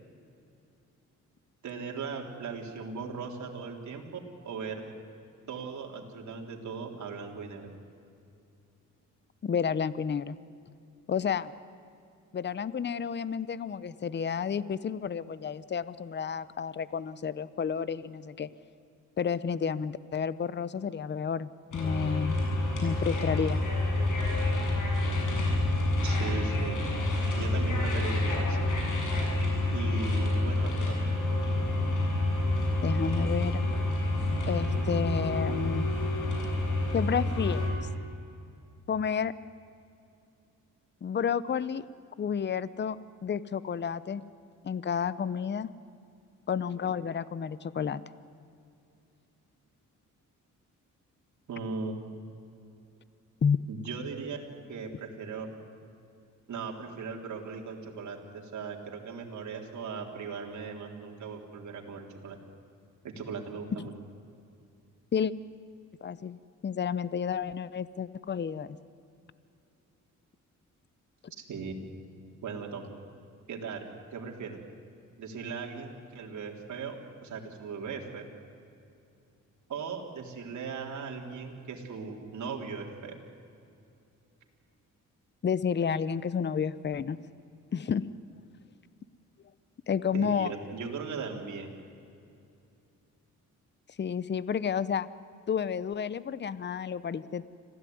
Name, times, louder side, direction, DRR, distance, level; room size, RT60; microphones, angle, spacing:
voice 1, 1.6-4.8 5.5-7.7 26.0-27.1 27.4-28.6 29.7-31.1 51.5-52.0 53.7-54.4 54.7-55.5 56.5-62.4 63.0-63.9 71.4-71.7 72.4-72.8 73.5-73.8 74.1-74.6 75.2-77.0 77.2-78.2 79.7-83.1 90.1-91.7, right 5 dB, 65° right, 1 dB, 3.8 m, -38 dB
voice 2, 9.4-10.4 11.1-11.5 12.3-18.5 19.2-22.3 22.8-23.6 32.8-33.6 34.5-35.9 36.9-37.7 38.9-39.3 41.0-41.9 42.2-44.2 44.6-45.7 46.5-48.0 53.4-53.6 65.1-65.3 66.0-66.4 66.6-68.8 85.4-87.2 87.7-88.0 89.9-90.5 94.0-95.1 95.5-97.5, left 7 dB, 35° left, 17 dB, 0.8 m, -31 dB
sound 1, 21.7-37.7, left 2 dB, 70° left, 7.5 m, -28 dB
26.0 x 16.5 x 9.5 m, 2.6 s
cardioid pair, 100°, 31 cm